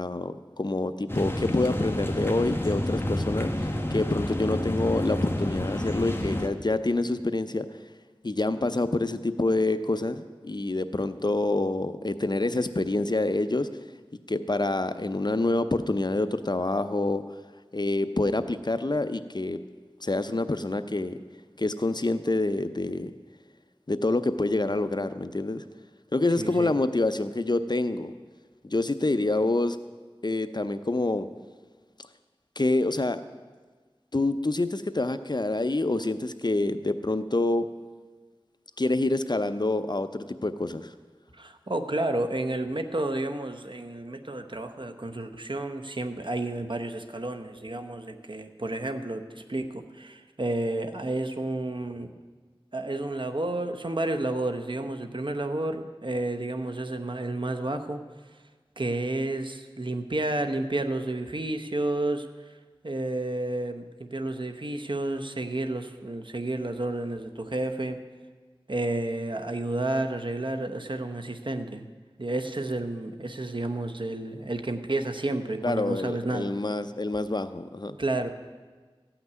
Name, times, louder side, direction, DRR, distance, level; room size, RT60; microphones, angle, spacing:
voice 1, 0.0-7.7 8.2-13.7 14.3-17.2 17.7-19.6 20.0-21.2 21.6-23.1 23.9-25.6 26.1-28.1 28.6-29.8 30.2-31.3 32.6-33.2 34.1-37.6 38.8-40.9 75.6-78.0, left 2 dB, 50° left, 11 dB, 0.6 m, -27 dB
sound 1, 1.1-6.5, left 1 dB, 25° left, 1.1 m, -29 dB
voice 2, 26.4-26.7 41.3-52.1 52.7-58.0 58.8-62.6 62.8-68.0 68.7-71.9 72.2-76.5 78.0-78.3, right 2 dB, 60° right, 6 dB, 0.9 m, -31 dB
14.5 x 5.9 x 9.4 m, 1.4 s
wide cardioid pair, 45°, 10 cm